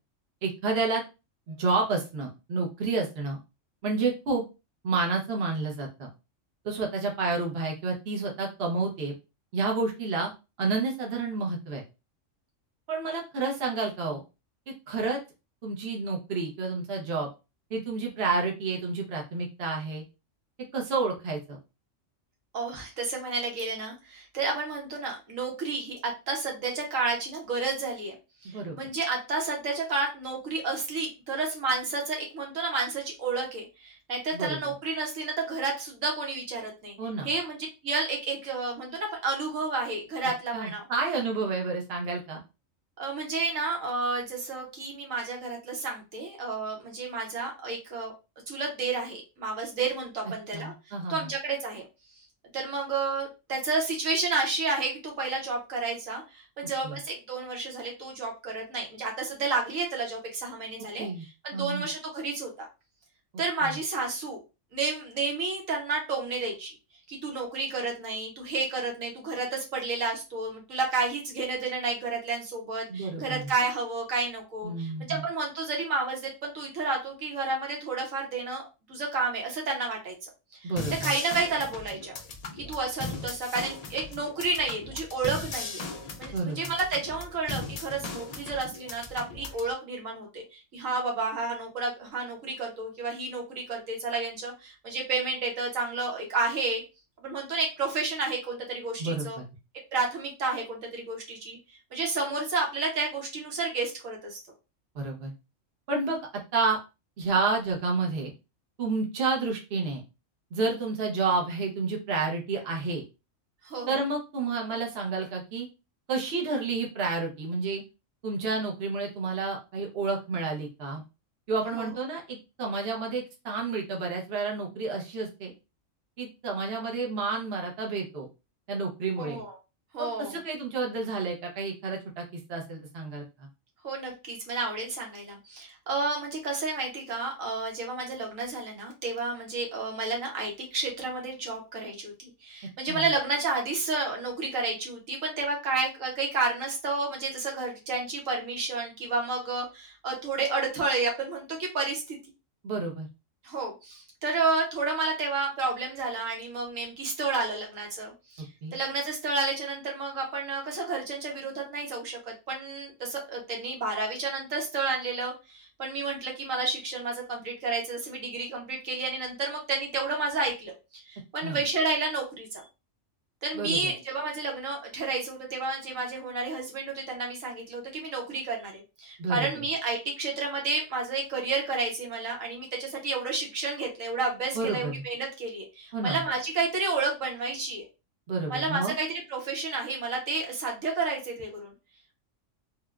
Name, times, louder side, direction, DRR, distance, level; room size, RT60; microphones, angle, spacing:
voice 1, 0.4-1.0 1.5-3.4 3.8-4.4 4.8-6.1 6.6-9.1 9.5-10.3 10.6-11.8 12.9-14.2 14.9-15.2 15.6-17.3 17.7-20.0 20.7-21.6 28.5-28.8 34.3-34.6 37.0-37.3 40.5-42.4 50.5-51.3 56.8-57.0 61.0-61.3 61.5-61.9 63.6-63.8 72.9-73.5 74.6-75.2 80.6-81.1 86.3-86.7 99.0-99.4 104.9-105.3 105.9-106.2 106.5-106.8 107.2-108.3 108.8-110.0 110.5-113.0 113.9-115.7 116.1-117.8 118.2-121.0 121.5-125.5 126.2-128.3 128.7-129.4 130.0-133.5 142.9-143.1 152.6-153.1 158.6-158.7 171.4-171.6 173.5-173.9 179.2-179.6 184.5-185.0 185.9-186.2 188.3-188.9, right 4 dB, 55° right, 0 dB, 0.9 m, -30 dB
voice 2, 22.5-28.1 28.4-37.0 37.2-37.6 37.8-40.8 43.0-48.1 48.5-50.7 51.1-51.8 52.5-61.1 61.4-62.7 63.4-64.4 64.7-66.7 67.1-78.6 78.9-80.1 80.5-80.7 81.0-82.1 82.6-85.8 86.2-96.8 97.2-99.4 99.9-101.6 101.9-104.4 113.6-114.0 121.7-122.0 129.2-129.5 129.9-130.4 133.8-152.2 153.4-158.4 158.7-172.6 173.4-187.9 188.5-191.7, right 3 dB, 85° right, 0 dB, 1.4 m, -31 dB
sound 1, 80.8-89.7, left 3 dB, 90° left, 0.3 m, -38 dB
3.5 x 2.2 x 2.3 m, 0.28 s
omnidirectional pair, 1.3 m